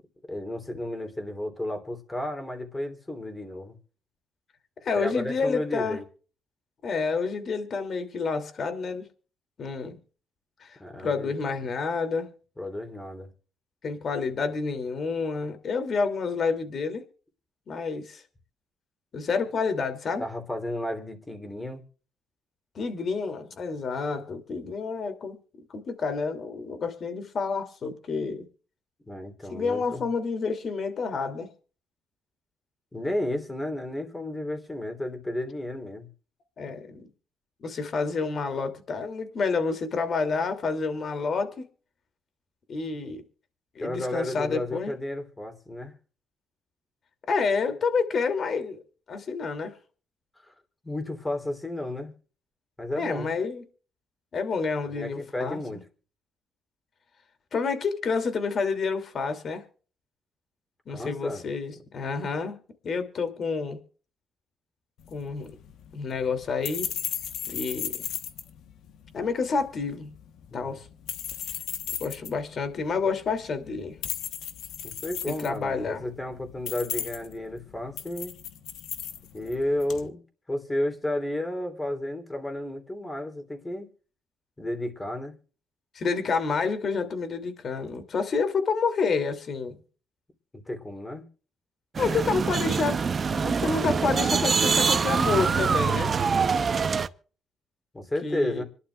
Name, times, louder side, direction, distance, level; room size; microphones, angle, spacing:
voice 1, 0.2-3.8 5.0-6.0 10.8-11.3 12.6-13.3 20.2-21.8 29.1-30.1 32.9-36.1 43.8-45.9 50.8-52.1 52.8-53.3 54.9-55.8 60.9-61.5 70.5-70.8 74.8-78.3 79.3-80.2 80.5-83.9 84.6-85.3 90.5-91.2 97.9-98.6, left 1 dB, 15° left, 3.3 m, -32 dB
voice 2, 4.8-6.0 6.8-9.1 9.6-10.0 10.6-12.3 13.8-17.0 17.7-18.2 19.1-20.2 22.7-25.4 25.7-28.5 29.5-31.5 36.6-37.1 37.6-41.6 42.7-43.2 43.7-44.9 47.3-49.7 52.9-53.6 54.3-55.6 57.5-59.6 60.9-63.8 65.1-65.5 65.9-66.9 67.5-68.0 69.1-70.1 70.5-70.9 72.0-74.0 75.3-76.0 85.9-89.7 92.0-93.0 93.3-96.1 98.2-98.6, left 4 dB, 50° left, 2.8 m, -29 dB
sound 1, 65.0-80.1, left 10 dB, 80° left, 1.2 m, -37 dB
sound 2, 91.9-97.1, right 5 dB, 40° right, 0.8 m, -24 dB
26.5 x 11.5 x 2.4 m
cardioid pair, 90°, 0 cm